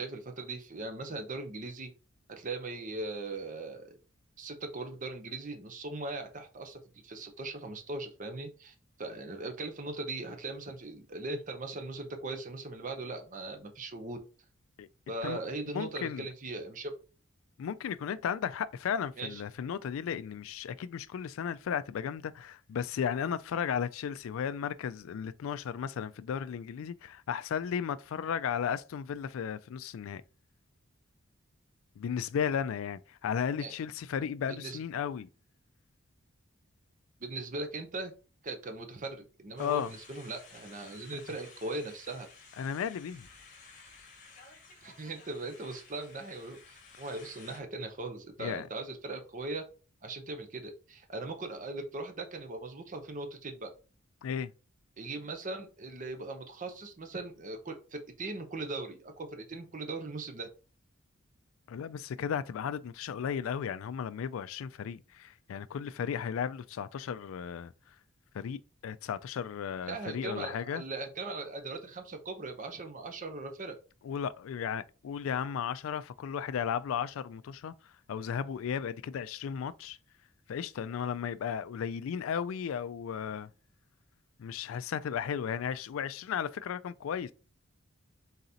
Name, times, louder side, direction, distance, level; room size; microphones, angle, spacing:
voice 1, 0.0-1.9 2.3-4.0 4.4-14.2 15.1-16.9 19.2-19.4 33.6-33.7 34.5-34.8 37.2-38.1 38.4-42.3 44.8-49.7 50.0-53.7 55.0-60.5 69.9-73.8, right 2 dB, 40° right, 0.7 m, -39 dB
voice 2, 15.7-16.3 17.6-30.2 32.0-35.3 39.6-39.9 42.6-43.3 48.4-48.7 54.2-54.5 61.7-67.7 68.3-70.8 74.0-80.0 80.5-83.5 84.4-87.3, left 7 dB, 75° left, 0.3 m, -35 dB
sound 1, 39.6-47.6, left 4 dB, 40° left, 1.0 m, -54 dB
4.0 x 3.8 x 2.8 m
head